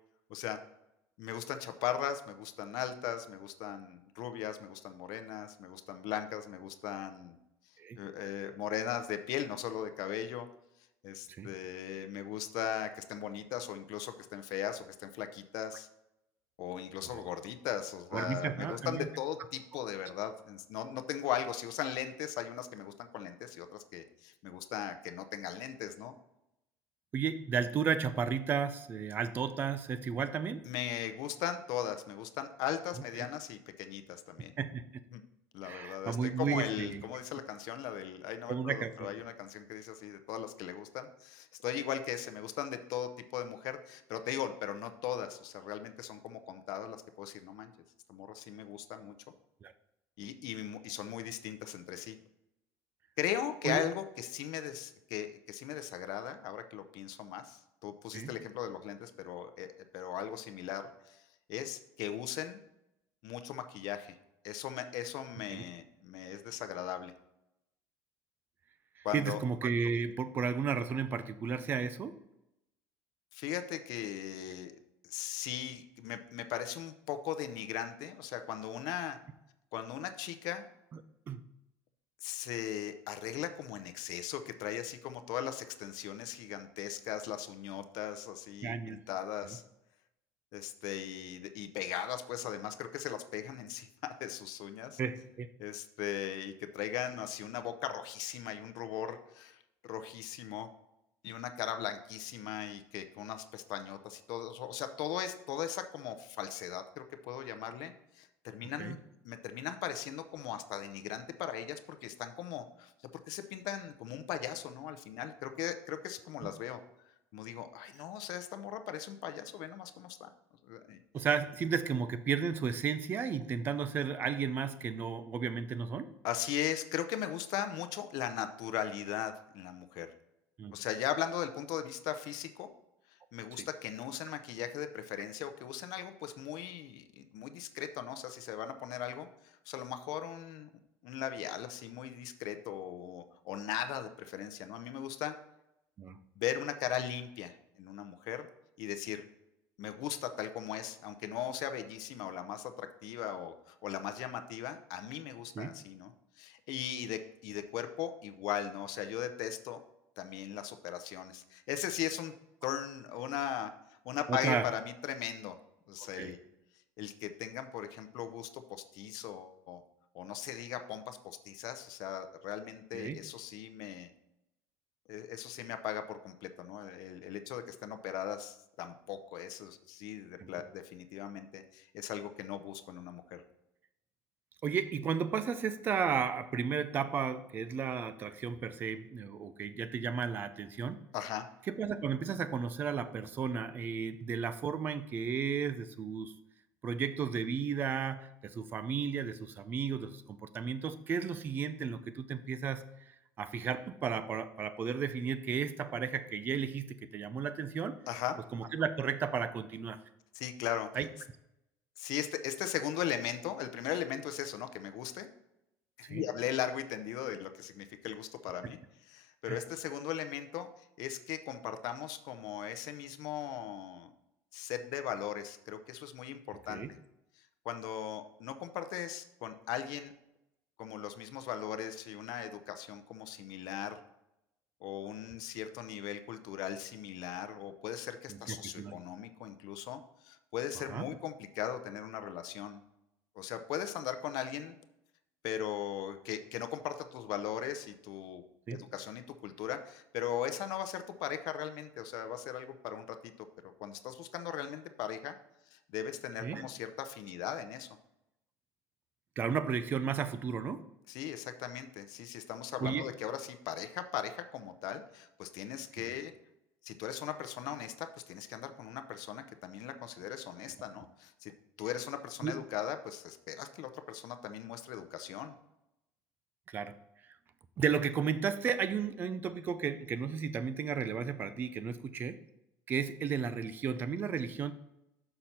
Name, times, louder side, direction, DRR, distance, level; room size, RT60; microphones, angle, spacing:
voice 1, 1.2-7.4 8.0-10.5 11.0-15.9 16.6-26.1 30.6-34.5 35.1-35.2 35.5-47.7 48.1-49.1 50.2-52.2 53.2-59.7 59.9-61.2 61.5-62.6 63.2-64.2 64.4-67.1 69.0-69.4 73.3-74.7 75.0-79.2 79.7-80.7 82.2-89.6 90.5-93.9 94.2-95.0 95.6-100.7 101.2-109.0 109.2-112.9 113.3-116.8 117.3-120.3 120.6-121.0 126.2-130.1 130.7-132.7 133.3-140.7 141.0-145.3 146.1-148.5 148.8-149.2 149.8-156.1 156.4-159.8 160.2-162.3 162.6-163.7 164.0-165.5 165.9-166.4 167.0-169.8 170.1-174.1 175.1-183.4 191.1-191.5 208.1-208.4 210.3-210.9 212.0-215.3 216.0-218.8 219.1-220.7 221.0-224.1 224.5-227.0 227.6-230.1 230.8-234.0 234.8-242.8 243.4-244.7 245.4-248.4 248.7-253.5 253.8-255.4 255.7-257.9 261.1-266.3 266.8-271.5 271.8-275.5, left 11 dB, 70° left, 10 dB, 0.6 m, -38 dB
voice 2, 18.1-19.1 27.1-30.7 34.6-34.9 35.6-37.0 38.5-39.1 49.6-49.7 53.6-53.8 58.1-58.3 65.5-65.6 69.0-72.1 81.3-81.4 88.6-89.0 89.4-89.6 95.0-95.5 108.8-109.0 121.1-126.1 130.6-130.8 133.6-133.7 146.0-146.2 155.5-155.7 164.3-164.7 166.2-166.4 172.9-173.2 180.4-180.5 184.6-191.0 191.7-196.3 196.8-202.8 203.4-208.0 208.5-210.0 211.0-211.1 216.0-216.2 219.5-219.6 226.7-226.9 238.3-239.0 240.8-241.1 248.7-248.8 256.4-256.6 259.4-260.9 262.8-263.1 266.0-266.1 272.4-272.5 276.7-276.9 277.8-282.4 282.9-284.7, right 6 dB, 30° right, 13 dB, 0.5 m, -34 dB
6.7 x 5.9 x 4.2 m, 0.86 s
cardioid pair, 155°, 7 cm